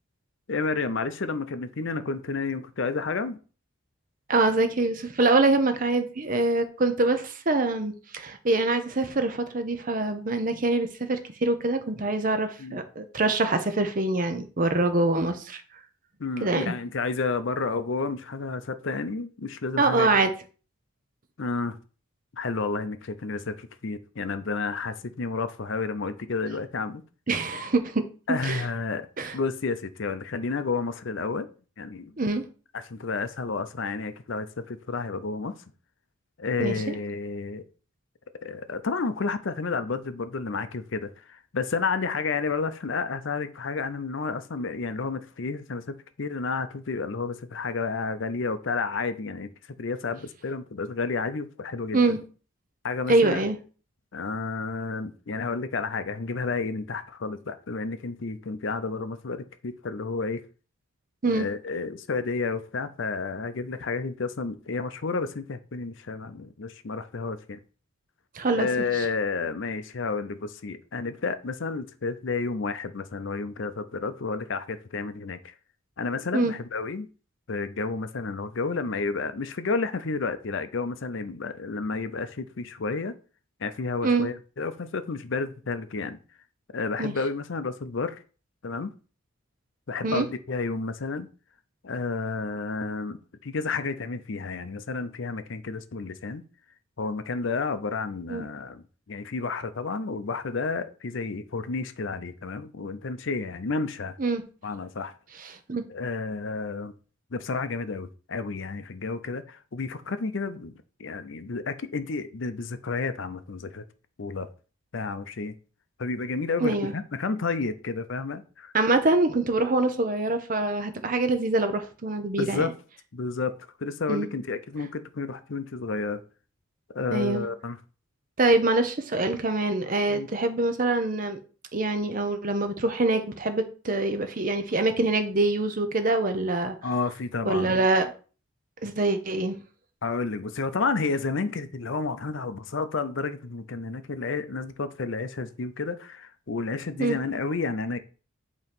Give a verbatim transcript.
ايه يا مريم، معلش لما كلمتيني انا كنت نايم، كنت عايزه حاجه؟ اه، ازيك يا يوسف؟ في الاول يهمك عادي. آه كنت بس آه يعني انا عايزه اسافر الفتره دي، فبما انك يعني بتسافر كتير وكده كنت عايزه اعرف مم. آه، ترشح اسافر فين، يعني بره جوه مصر كده امم يعني يعني. انت عايزه بره او جوه؟ مش حاجه ثابته يعني، مش اه، لازم اه، حاجه. عادي. اه. حلو والله انك شايفني بسافر كتير، يعني ده انا حسيتني مرفه قوي لما قلت كده دلوقتي يا عم. آه بصي يا ستي، ولا خلينا جوه مصر الاول يعني، أمم، عشان تبقى اسهل واسرع. يعني اكيد لو عايز تسافر بسرعه هيبقى جوه مصر. ماشي. آه آه، طبعا هو كل حد يعتمد على البادجت برضو اللي معاكي وكده. بس انا عندي حاجه يعني برضه عشان أ- اساعدك في حاجه. انا من النوع اصلا يعني اللي هو ما تفتكريش عشان بسافر كتير ان انا هتبقى يبقى اللي هو بسافر حاجه بقى غاليه وبتاع. لا عادي يعني، في سفريات ساعات بسافرها ما بتبقاش غاليه عادي وبتبقى حلوه جدا. امم. حاجه ايوه، مثلا، ايوه. آه يعني هقول لك على حاجه هنجيبها بقى ايه من تحت خالص بقى، بما انك انت كنت قاعده بره مصر بقالك كتير، فاللي هو ايه، امم. آه، آه، السعوديه وبتاع. فهجيب لك حاجات انت اصلا هي مشهوره بس انت هتكوني مش مش ما رحتهاش يعني. خلاص، ماشي. آه ماشي، هقول لك. بصي هنبدأ مثلا السفريات اللي هي يوم واحد، مثلا اللي هو يوم كده صد رد، وأقول لك على حاجات بتتعمل هناك. أنا مثلا امم. بحب قوي في الجو، مثلا اللي هو الجو لما يبقى مش في الجو اللي احنا فيه دلوقتي، لا الجو مثلا يبقى لما يبقى شتوي شوية، يعني فيه هوا امم. شوية كده وفي نفس الوقت مش بارد تلج يعني. آه بحب قوي ماشي. مثلا راس البر. تمام. بحب أقضي امم. فيها يوم مثلا. آه في كذا حاجة يتعمل فيها، يعني مثلا فيها مكان كده اسمه اللسان. هو المكان ده عبارة عن آه يعني فيه بحر طبعا، والبحر ده فيه زي كورنيش كده عليه، تمام، وتمشية يعني ممشى امم. بمعنى صح. آه ده بصراحة جامد أوي أوي يعني في الجو كده، وبيفكرني كده ب- يعني ب- أكيد أنت ب- بالذكريات عامة، ذكريات الطفولة بتاع معرفش إيه. فبيبقى جميل أوي، ايوه. مكان مكان طيب كده، فاهمة؟ عامة كنت بروح وانا صغيرة، فهتبقى حاجة لذيذة لو رحت وانا كبيرة يعني. بالظبط بالظبط، كنت لسه هقول لك امم. انت اكيد ممكن تكوني رحتي وانت صغيره. ايوه. آه... طيب، معلش سؤال كمان. أه تحب مثلا يعني، او لما بتروح هناك بتحب ت- يبقى في يعني في اماكن هناك دي يوز وكده، ولا اه في ولا طبعا. لا؟ زي ايه؟ هقول لك، بس هو طبعا هي زمان كانت اللي هو معتمده على البساطه لدرجه ان كان هناك الع- الناس بتقعد في العشش دي وكده. والعشش دي مم. زمان قوي يعني. انا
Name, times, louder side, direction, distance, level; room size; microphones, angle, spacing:
voice 1, 0.5-3.4 12.6-12.8 16.2-20.1 21.4-21.8 22.3-27.0 28.3-29.1 29.3-31.5 31.8-32.1 32.7-35.5 36.4-37.6 38.4-49.5 49.8-52.2 52.8-53.5 54.1-60.4 61.2-67.6 68.5-75.5 76.0-77.1 77.5-83.1 83.6-86.2 86.7-88.2 88.6-88.9 89.9-91.3 91.8-96.4 97.0-104.2 104.6-105.1 105.9-106.9 107.3-110.7 111.0-113.8 114.2-114.5 114.9-115.5 116.0-118.7 122.4-122.7 123.1-126.2 126.9-127.8 130.1-130.3 136.8-137.8 140.0-148.0, left 4 dB, 60° left, 0.6 m, -31 dB
voice 2, 4.3-15.6 16.4-16.7 19.8-20.3 27.3-28.6 29.2-29.3 32.2-32.4 36.6-36.9 51.9-52.2 53.1-53.6 61.2-61.5 68.3-68.7 76.3-76.5 84.0-84.3 87.0-87.1 90.0-90.3 98.3-98.5 104.2-104.4 105.7-105.8 116.6-116.9 118.7-122.7 124.1-124.3 127.1-127.4 128.4-131.4 131.7-136.7 137.4-138.1 138.8-139.6 147.0-147.2, right 2 dB, 40° right, 0.8 m, -24 dB
8.2 x 3.0 x 5.2 m
head